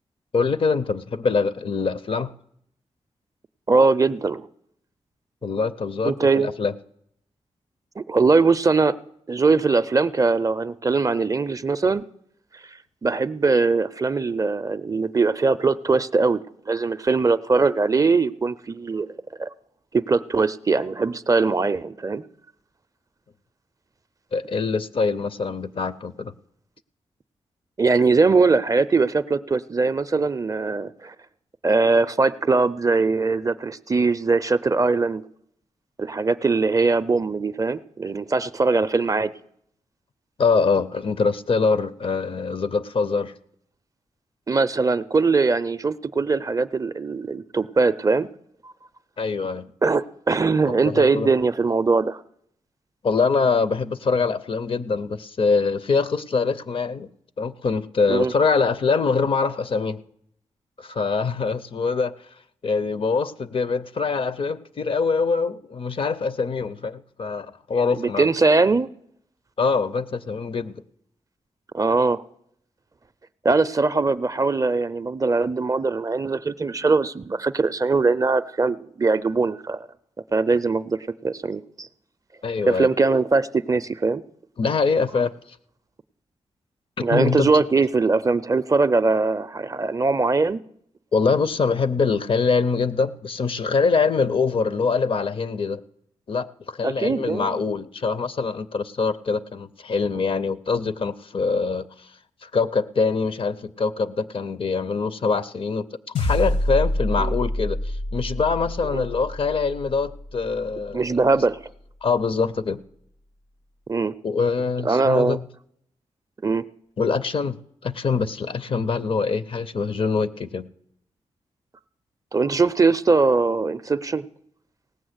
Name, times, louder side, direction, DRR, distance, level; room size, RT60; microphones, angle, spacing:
voice 1, 0.3-2.3 5.4-6.7 24.3-26.3 40.4-43.3 49.2-49.7 50.9-51.3 53.0-57.1 57.4-60.0 60.8-62.1 62.6-68.3 69.6-70.8 82.4-82.9 84.6-85.3 87.0-87.5 91.1-95.8 96.3-101.9 102.4-105.9 106.2-107.8 108.1-111.0 112.0-112.8 114.2-115.4 117.0-120.7, left 4 dB, 50° left, 15 dB, 0.5 m, -24 dB
voice 2, 3.7-4.4 6.0-6.5 8.0-9.0 9.3-12.0 12.5-16.4 16.7-19.1 19.4-19.5 19.9-22.2 27.8-31.1 31.6-35.2 36.0-39.3 44.5-48.3 48.6-48.7 49.8-52.2 58.1-58.3 68.0-68.9 71.7-72.2 73.4-79.9 80.3-81.9 82.7-84.2 87.0-90.6 96.8-97.7 107.2-107.3 108.9-109.0 110.9-111.7 113.9-114.1 114.8-115.4 116.4-116.6 122.3-124.3, right 4 dB, 30° right, 14 dB, 0.4 m, -21 dB
sound 1, 106.1-110.7, left 1 dB, 85° left, 1.3 m, -27 dB
18.0 x 6.1 x 8.0 m, 0.74 s
cardioid pair, 70°, 12 cm